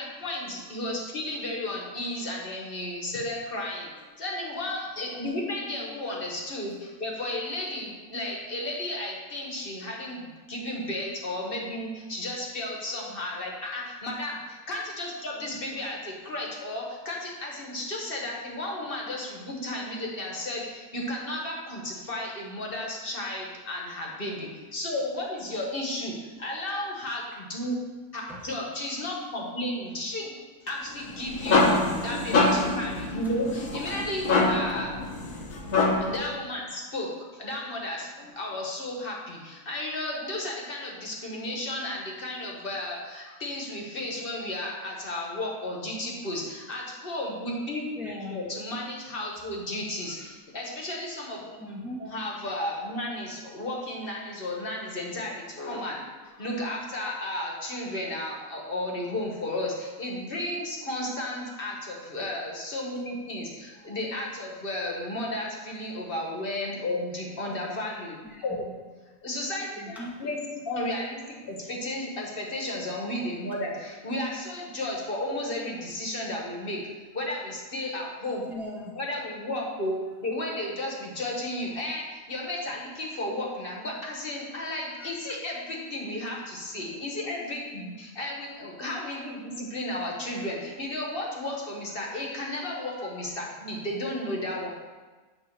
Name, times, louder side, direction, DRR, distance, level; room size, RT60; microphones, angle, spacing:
voice 1, 0.0-3.9 4.2-27.8 28.1-30.3 30.6-31.7 32.0-34.9 36.0-38.1 38.3-51.6 52.0-68.6 69.2-76.8 77.1-78.4 79.0-94.7, left 1 dB, 40° left, -2 dB, 1.6 m, -33 dB
sound 1, 31.0-36.2, left 3 dB, 70° left, 1.4 m, -25 dB
voice 2, 47.9-48.5 51.6-52.0 68.2-68.8 69.8-70.2 78.5-79.0, left 1 dB, ahead, -4 dB, 1.4 m, -39 dB
9.8 x 3.4 x 6.6 m, 1.3 s
omnidirectional pair, 1.5 m